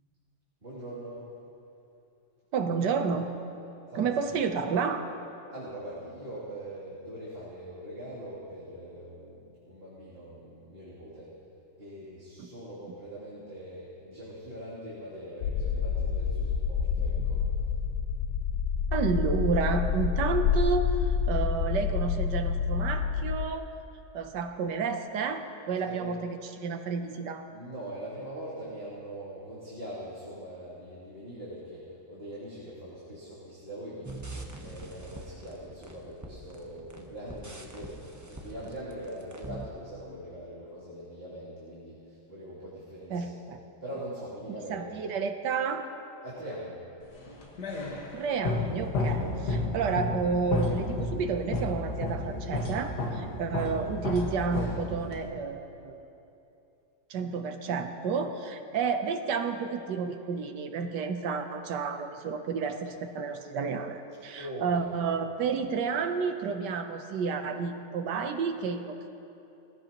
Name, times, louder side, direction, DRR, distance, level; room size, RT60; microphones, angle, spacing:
voice 1, 0.6-1.2 3.9-4.1 5.5-11.3 11.8-17.4 25.8-26.2 27.5-34.3 34.6-44.8 46.2-46.8 64.3-64.7, right 1 dB, 30° right, -11 dB, 3.2 m, -42 dB
voice 2, 2.5-3.3 3.9-5.0 12.4-12.5 18.9-23.7 24.1-27.4 43.1-43.6 44.5-45.9 48.1-56.0 57.1-69.1, right 5 dB, 75° right, 6 dB, 1.4 m, -31 dB
sound 1, 15.4-23.5, left 6 dB, 85° left, 1.3 m, -28 dB
sound 2, 34.0-39.7, right 2 dB, 15° right, 0.6 m, -44 dB
sound 3, 47.2-55.3, left 2 dB, 65° left, 2.1 m, -32 dB
21.0 x 15.5 x 3.0 m, 2.9 s
omnidirectional pair, 1.9 m